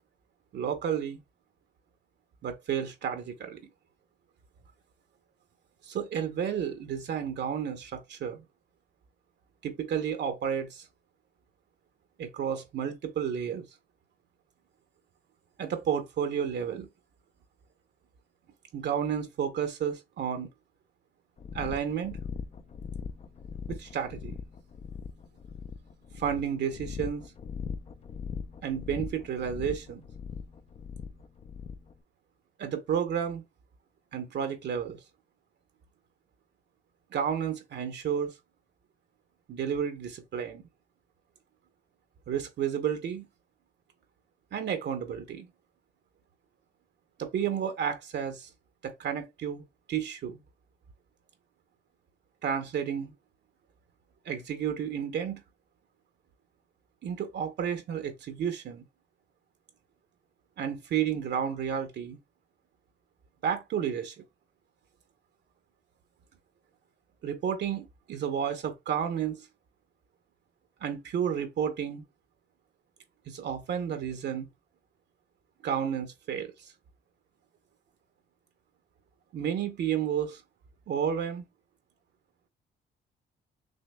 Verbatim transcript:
locally but fail strategically. So, a well designed governance structure typically operates across multiple layers at the portfolio level. Governance focuses on alignment with strategy, funding decisions, and benefit realizations at the program and project levels. Governance ensures delivery discipline, risk visibility, and accountability. The P M O acts as the connective tissue, translating executive intent into operational execution and feeding ground reality back to leadership. Reporting is a voice of governance, and pure reporting is often the reason governance fails. Many P M Os overwhelm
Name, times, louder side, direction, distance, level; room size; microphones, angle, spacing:
voice 1, 0.5-1.2 2.4-3.6 5.9-8.4 9.6-10.8 12.2-13.7 15.6-16.9 18.7-20.5 21.5-22.2 23.7-24.4 26.1-27.3 28.6-30.1 32.6-33.4 34.1-35.0 37.1-38.3 39.5-40.6 42.3-43.2 44.5-45.5 47.2-48.5 48.8-49.6 49.9-50.4 52.4-53.1 54.3-55.4 57.0-58.8 60.6-62.2 63.4-64.1 67.2-69.5 70.8-72.0 73.3-74.5 75.6-76.5 79.3-80.4 80.9-81.4, right 8 dB, 60° right, 0.8 m, -31 dB
sound 1, 21.4-31.9, left 6 dB, 30° left, 0.4 m, -40 dB
6.2 x 2.2 x 2.2 m
cardioid pair, 90°, 20 cm